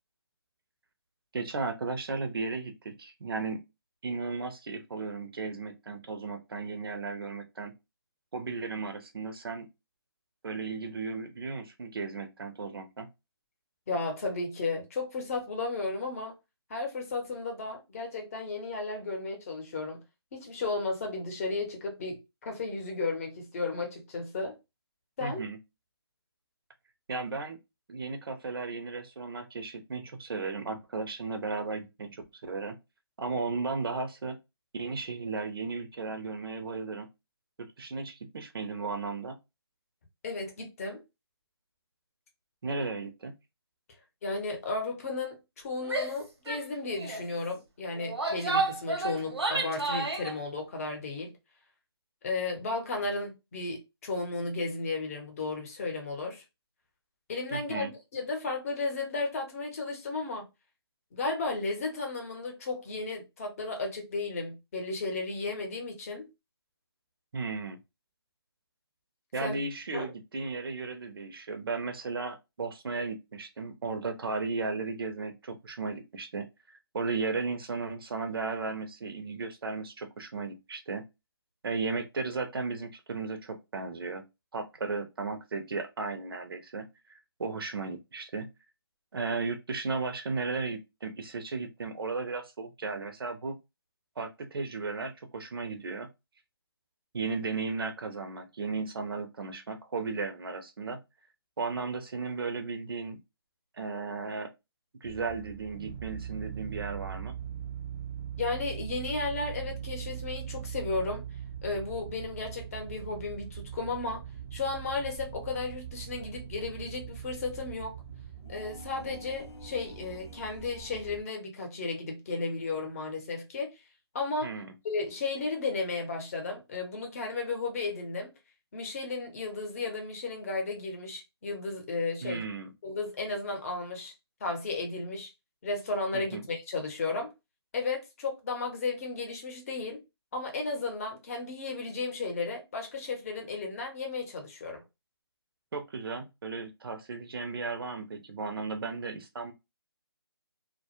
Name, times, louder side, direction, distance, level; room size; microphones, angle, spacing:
voice 1, 1.3-3.6 4.0-7.7 8.3-9.7 10.4-13.1 25.2-25.6 27.1-27.6 27.9-32.2 32.4-32.7 33.2-34.4 34.7-37.1 37.6-39.4 42.6-43.3 57.5-57.9 67.3-67.8 69.3-81.0 81.6-84.2 84.5-88.5 89.1-93.6 94.2-96.1 97.1-101.0 101.6-103.2 103.8-104.5 105.0-107.3 124.4-124.7 132.2-132.7 136.1-136.4 145.7-149.5, right 4 dB, 60° right, 0.5 m, -35 dB
voice 2, 13.9-16.3 16.7-20.0 20.3-24.6 25.2-25.4 40.2-41.0 44.2-51.4 52.2-56.4 57.3-60.4 61.1-66.3 69.4-69.6 69.9-70.1 108.4-111.2 111.6-114.2 114.5-118.0 118.5-123.7 124.1-124.5 124.8-128.3 128.7-132.4 132.8-134.1 134.4-135.3 135.6-137.3 137.7-140.0 140.3-144.8, left 3 dB, 35° left, 0.7 m, -34 dB
Female speech woman speaking / Yell, 45.8-46.2 46.5-46.6 46.9-47.2 47.9-50.3, right 3 dB, 90° right, 0.8 m, -31 dB
sound 1, 105.0-121.2, right 9 dB, 15° right, 0.3 m, -41 dB
sound 2, 118.4-121.3, left 3 dB, 85° left, 0.6 m, -51 dB
2.2 x 2.0 x 2.8 m
figure-of-eight pair, 155°, 13 cm